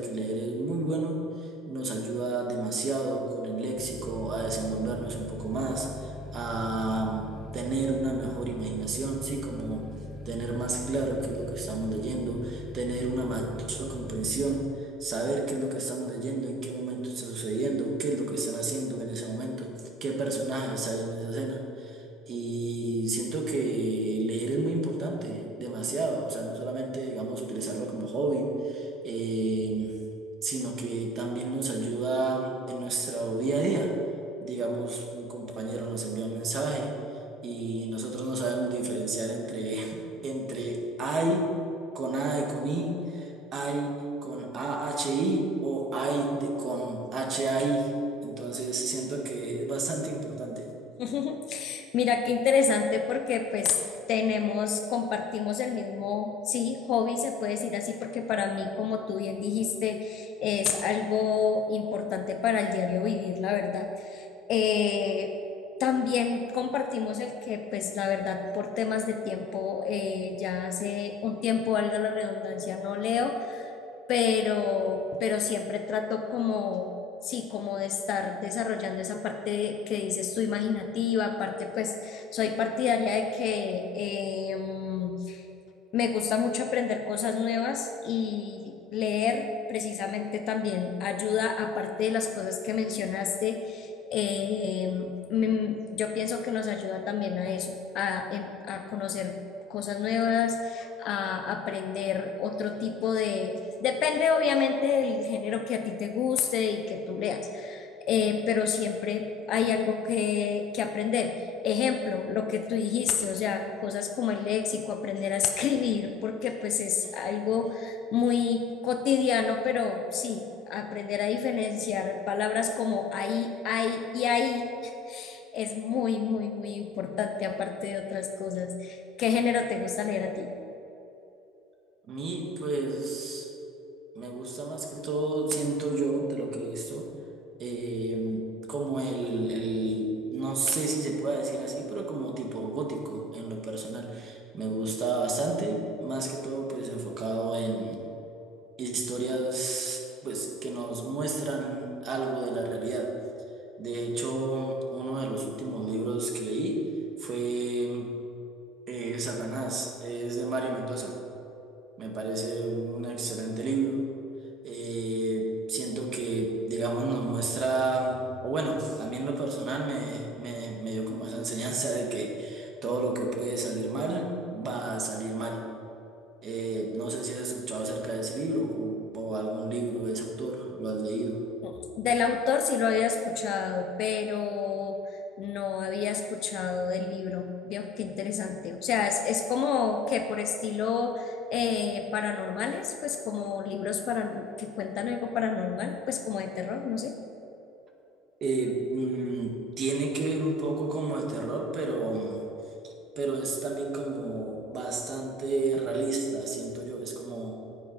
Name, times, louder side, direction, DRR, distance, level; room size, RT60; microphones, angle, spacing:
voice 1, 0.0-9.9 10.2-30.0 30.4-34.0 34.4-41.6 41.9-47.9 48.2-50.7 132.1-133.5 134.1-137.1 137.6-148.1 148.8-153.2 153.8-156.9 157.2-158.2 158.9-161.2 162.0-164.1 164.6-175.6 176.4-181.4 198.4-202.4 203.2-207.6, right 2 dB, 40° right, 2 dB, 1.6 m, -31 dB
sound 1, 3.8-14.7, left 2 dB, 20° left, 0.9 m, -41 dB
voice 2, 51.0-53.8 54.1-65.3 65.8-73.7 74.1-76.9 77.2-85.4 85.9-99.4 99.7-130.5 181.6-185.0 185.4-197.2, left 6 dB, 50° left, 6 dB, 0.6 m, -29 dB
9.4 x 8.6 x 5.3 m, 3.0 s
cardioid pair, 145°, 0 cm